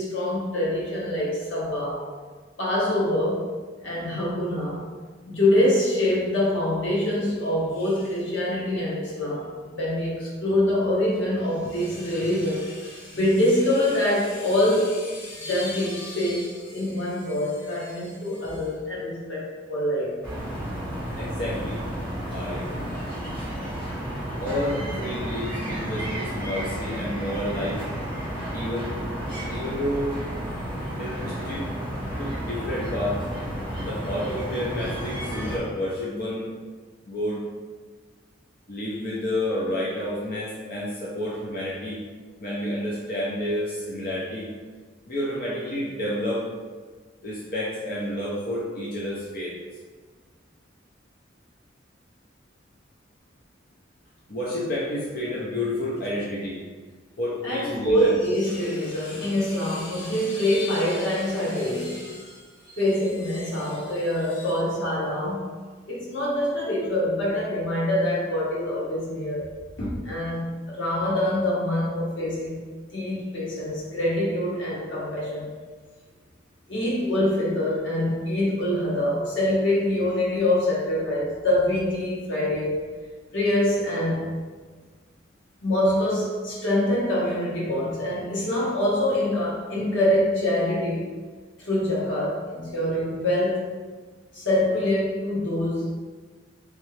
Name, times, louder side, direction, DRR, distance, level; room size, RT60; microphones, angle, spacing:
voice 1, 0.0-2.1 2.6-3.4 3.8-4.9 5.3-20.1 57.4-62.4 62.6-65.4 65.9-69.5 69.8-72.6 72.9-75.5 76.7-82.8 83.3-84.3 85.6-91.1 91.6-93.7 94.3-96.0, left 1 dB, 85° left, -6 dB, 1.2 m, -25 dB
sound 1, 20.2-35.6, equal, 5° left, 1.4 m, -32 dB
voice 2, 21.2-21.8 22.3-22.7 24.4-27.9 28.5-29.0 29.5-30.3 30.9-31.7 32.2-33.2 33.8-36.5 37.1-37.4 38.7-42.0 42.4-44.5 45.1-46.5 47.2-49.6 54.3-56.6 57.2-58.2, left 1 dB, 50° left, -6 dB, 0.7 m, -30 dB
3.6 x 3.2 x 3.2 m, 1.4 s
head